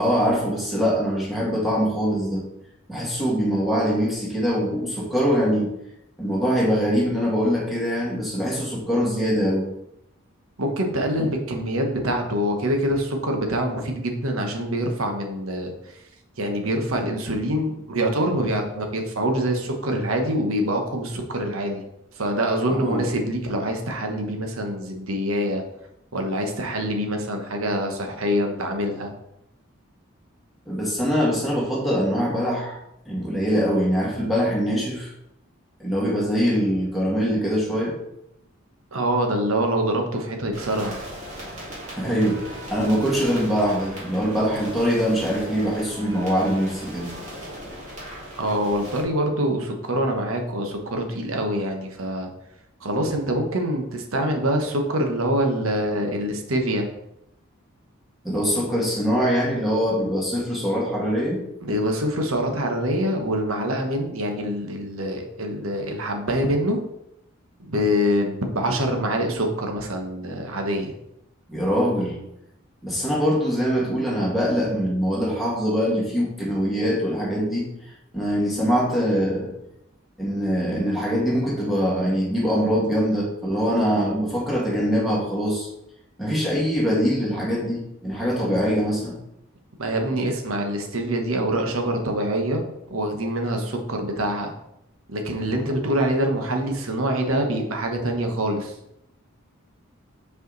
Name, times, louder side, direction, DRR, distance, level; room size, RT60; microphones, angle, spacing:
voice 1, 0.0-2.4 2.9-5.8 6.2-9.7 22.7-23.1 30.7-32.8 33.1-35.1 35.8-38.0 41.9-47.1 58.2-61.4 71.5-72.2 72.8-77.7 78.1-79.5 80.2-85.7 86.2-89.2, equal, ahead, -5 dB, 1.8 m, -23 dB
voice 2, 10.6-15.7 16.4-21.8 22.2-25.6 26.1-29.1 38.9-41.0 48.4-52.3 52.8-56.9 61.6-66.8 67.6-70.9 89.8-92.6 92.9-94.5 95.1-98.7, equal, 80° right, 4 dB, 1.1 m, -25 dB
sound 1, 40.5-49.0, equal, 35° right, 2.4 m, -38 dB
5.3 x 4.9 x 4.0 m, 0.81 s
head